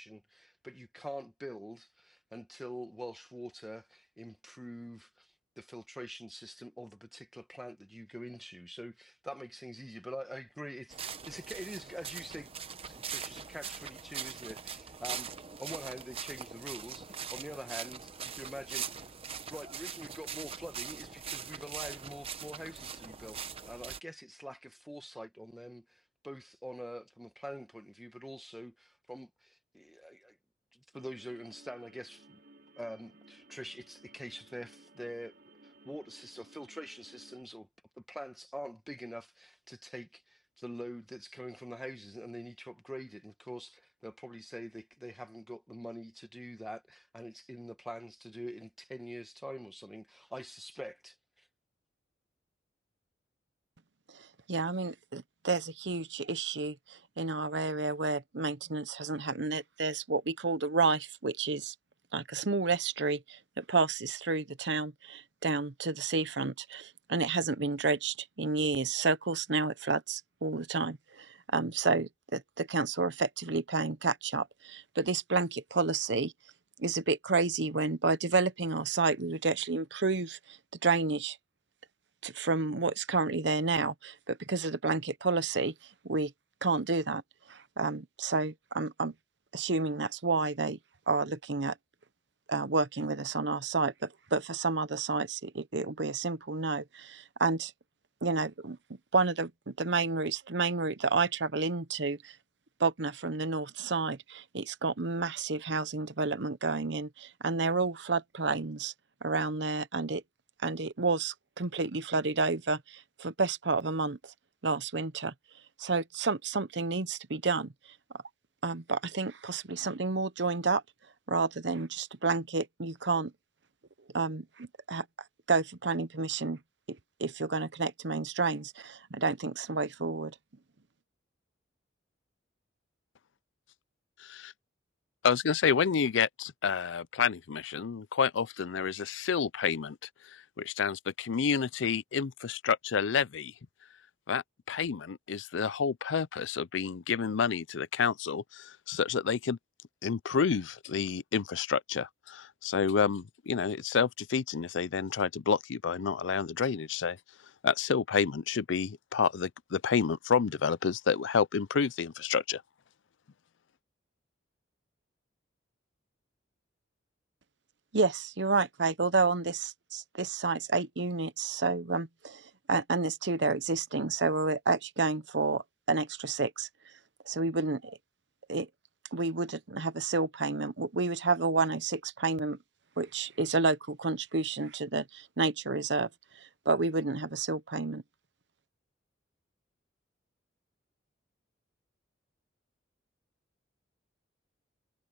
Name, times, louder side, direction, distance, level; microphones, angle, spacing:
voice 1, 0.0-5.3 5.6-12.5 12.8-15.3 15.6-19.1 19.5-30.3 30.7-32.4 32.8-35.4 35.6-37.7 38.1-51.4, equal, ahead, 1.4 m, -45 dB
sound 1, 10.9-24.0, right 7 dB, 30° right, 1.0 m, -42 dB
sound 2, 30.9-37.4, right 2 dB, 55° right, 4.9 m, -59 dB
voice 2, 54.1-61.7 62.1-76.3 76.8-80.6 80.8-81.4 82.2-85.7 86.0-86.3 86.6-87.2 87.5-89.1 89.5-90.8 91.1-91.7 92.5-97.7 98.2-98.8 99.1-102.4 102.8-108.9 109.2-110.2 110.6-114.3 114.6-115.3 115.8-117.7 118.6-120.8 121.3-123.3 124.1-125.0 125.5-126.6 126.9-130.3 167.9-176.7 177.3-178.0 178.5-178.7 179.1-182.6 183.0-186.1 186.4-188.0, right 4 dB, 70° right, 0.9 m, -30 dB
voice 3, 134.2-134.5 135.2-140.0 140.6-143.5 144.3-149.6 150.0-157.2 157.6-162.6, left 6 dB, 85° left, 0.5 m, -29 dB
head